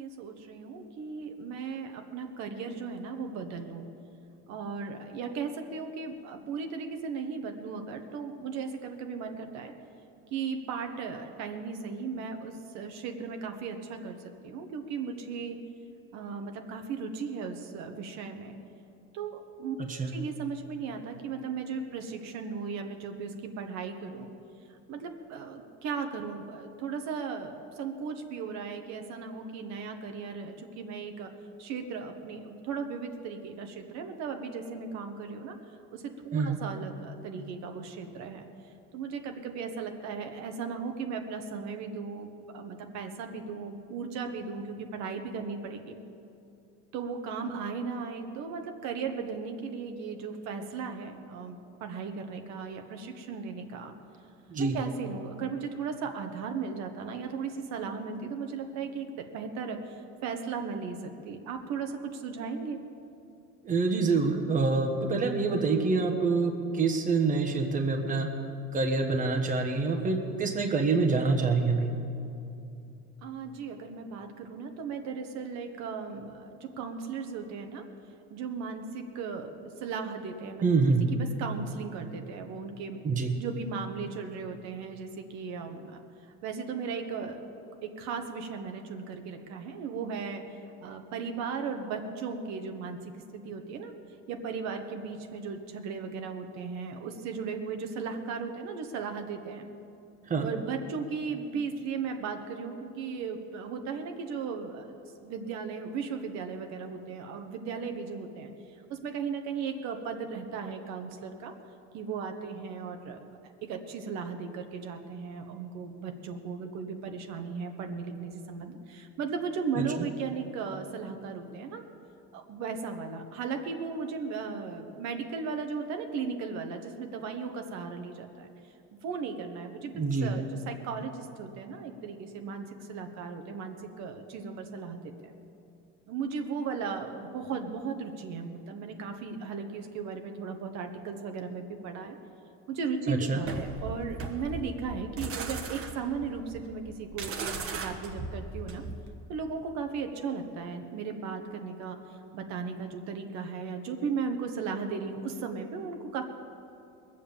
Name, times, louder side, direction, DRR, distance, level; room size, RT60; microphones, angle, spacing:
voice 1, 0.0-3.9 4.5-9.7 10.3-14.2 14.4-15.6 16.1-18.6 19.1-19.8 20.1-24.3 24.9-31.3 31.6-35.5 35.9-38.5 38.9-42.3 42.5-45.9 46.9-53.9 54.6-60.0 60.2-62.8 73.2-77.9 78.3-79.5 79.8-80.6 81.1-83.0 83.4-86.0 86.4-87.4 87.8-90.4 90.8-93.9 94.3-99.7 100.4-108.5 108.9-111.5 111.9-113.2 113.6-121.8 122.3-128.5 129.0-129.9 130.2-135.3 136.1-142.2 142.7-148.8 149.3-152.0 152.3-156.2, right 5 dB, 65° right, 5 dB, 1.3 m, -36 dB
voice 2, 63.6-68.3 68.7-71.9 80.6-81.1 83.0-83.3 100.3-100.5 119.8-119.9 129.9-130.3 143.1-143.4, right 4 dB, 25° right, 4 dB, 1.3 m, -26 dB
sound 1, 143.4-149.1, right 4 dB, 50° right, 1.4 m, -37 dB
21.5 x 7.8 x 7.2 m, 2.6 s
cardioid pair, 145°, 29 cm